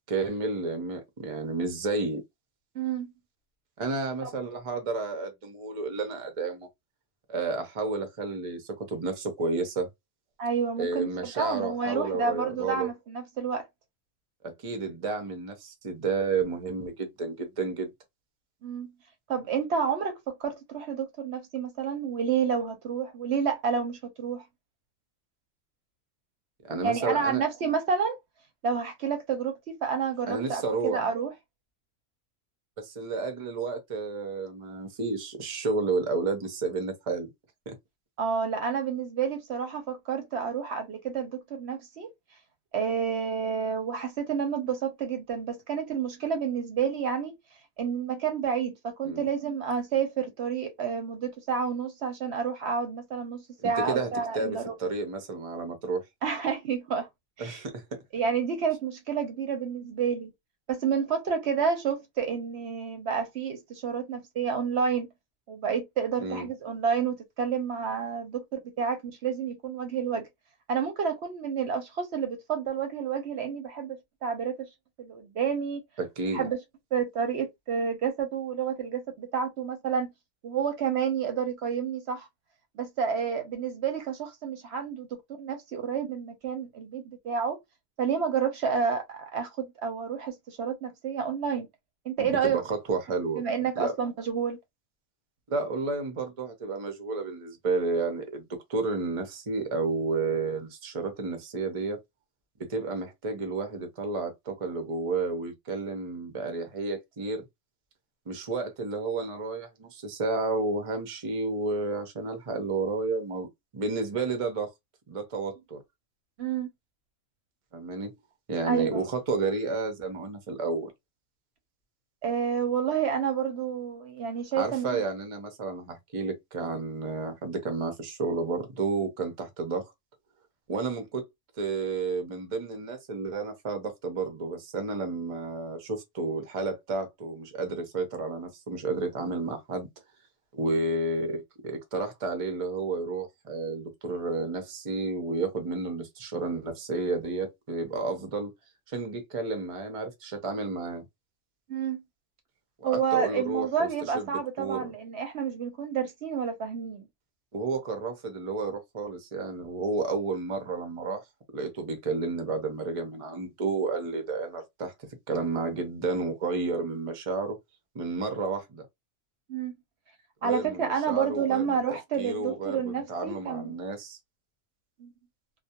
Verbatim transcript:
كامل م- يعني مش زيي. امم. انا مثلا هقدر اقدمه له اللي انا ادعمه، آه، احاول اخلي ثقته بنفسه كويسه، ايوه، آه، ممكن تشجعه ان مشاعره هو احاول يروح، ده برضو اغيرها له. دعم في نفس الوقت. اكيد الدعم النفسي ده مهم جدا جدا جدا. امم. طب انت عمرك فكرت تروح لدكتور نفسي مثلا؟ وليه لو هتروح؟ وليه لأ لو مش هتروح؟ يعني يعني انا مثلا عن انا نفسي مثلا، لو هحكي لك تجربتي، فانا انا جربت نفسي قبل كده اروح، اروح. بس لاجل الوقت آه، ما فيش، الشغل والاولاد مش سايبيني في حالي. اه لا، انا بالنسبه لي بصراحه فكرت اروح قبل كده لدكتور نفسي. أه وحسيت ان انا اتبسطت جدا، بس كانت المشكله بالنسبه لي يعني ان المكان بعيد، فكنت مم. لازم اسافر طريق أه مدته ساعه ونص عشان اروح اقعد مثلا نص انت ساعه او كده ساعه هتكتبي الا في ربع. الطريق مثلا على ما تروح. ايوه. يعني دي كانت مشكلة كبيرة بالنسبة لي. بس من فترة كده شفت ان بقى في استشارات نفسية اونلاين، وبقيت تقدر مم. تحجز اونلاين وتتكلم مع الدكتور بتاعك، مش لازم يكون وجه لوجه. انا ممكن اكون من الاشخاص اللي بتفضل وجه لوجه، لاني بحب اشوف تعبيرات الشخص اللي قدامي، بحب اكيد. اشوف طريقة جسده ولغة الجسد بتاعته مثلا، وهو كمان يقدر يقيمني صح. بس آه، بالنسبة لي كشخص مش عنده دكتور نفسي قريب من مكان البيت بتاعه، فليه ما جربش أ- اخد او اروح استشارات نفسية اونلاين؟ انت ايه بتبقى رأيك في خطوة الفكرة دي حلوة. بما انك لا اصلا مشغول؟ لا، اونلاين برضه هتبقى مشغولة بالنسبة لي. يعني الدكتور النفسي او آه، الاستشارات النفسية ديت بتبقى محتاج الواحد يطلع الطاقة اللي جواه ويتكلم بأريحية كتير. مش وقت اللي هو أنا رايح نص ساعة وهمشي وعشان ألحق اللي ورايا. ما- بالنسبة لي ده ضغط، ده توتر. امم. فاهماني؟ يعني ايوه. وخطوة جريئة زي ما قلنا في الأول. أه والله انا برضو يعني شايفة عارفة، ان يعني أنا مثلا هحكي لك عن حد كان معايا في الشغل برضه وكان تحت ضغط. وأنا من كنت من ضمن الناس اللي أنا فيها ضغط برضه، بس أنا لما شفته الحالة بتاعته مش قادر يسيطر على نفسه، مش قادر يتعامل مع حد، واقترحت عليه اللي هو يروح لدكتور نفسي وياخد منه الاستشارة النفسية ديت يبقى أفضل. عشان جه يتكلم معاه ما عرفتش أتعامل معاه، مم. هو وقعدت أقول له روح الموضوع بيبقى واستشير صعب طبعا، دكتور. لان احنا مش بنكون دارسين ولا فاهمين. وهو كان رافض اللي هو يروح خالص يعني. وهو أول مرة لما راح لقيته بيكلمني بعد ما رجع من عنده وقال لي ده أنا ارتحت في الكلام معاه جدا وغير من مشاعره من مرة واحدة. مم. على غير فكرة من انا مشاعره برضو وغير لما من رحت تفكيره وغير للدكتور من النفسي تعامله مع كان الناس.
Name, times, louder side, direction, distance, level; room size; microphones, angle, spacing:
voice 1, 0.1-2.2 3.8-6.7 7.3-9.9 10.8-12.9 14.4-17.9 26.6-27.4 30.3-31.1 32.8-37.3 37.7-37.8 49.0-49.3 53.6-56.0 57.4-57.8 66.2-66.5 76.0-76.5 92.2-93.4 93.8-93.9 95.5-102.0 102.6-107.4 108.3-113.5 113.7-114.7 115.1-115.8 117.7-118.1 118.5-120.9 124.5-129.9 130.7-131.2 131.6-139.9 140.5-148.5 148.9-151.0 152.8-153.9 154.1-154.9 157.5-161.2 161.5-164.9 165.3-167.6 167.9-168.9 170.4-171.8 172.2-174.2, right 3 dB, 40° right, 0.5 m, -31 dB
voice 2, 2.7-3.1 4.2-4.3 10.4-11.1 11.3-13.7 18.6-18.9 19.3-24.4 26.8-28.2 28.6-31.3 38.2-42.1 42.7-47.3 47.8-54.7 56.2-57.1 57.4-57.6 58.1-60.3 60.7-65.1 65.5-70.3 70.7-74.6 75.0-75.8 76.3-76.6 76.9-80.1 80.4-82.3 82.8-87.6 88.0-91.7 92.0-92.6 93.4-94.6 116.4-116.7 118.6-119.0 122.2-125.0 151.7-152.0 152.8-157.1 169.5-169.7 170.4-173.7 175.0-175.1, right 7 dB, 65° right, 0.8 m, -29 dB
2.2 x 2.1 x 2.8 m
omnidirectional pair, 1.4 m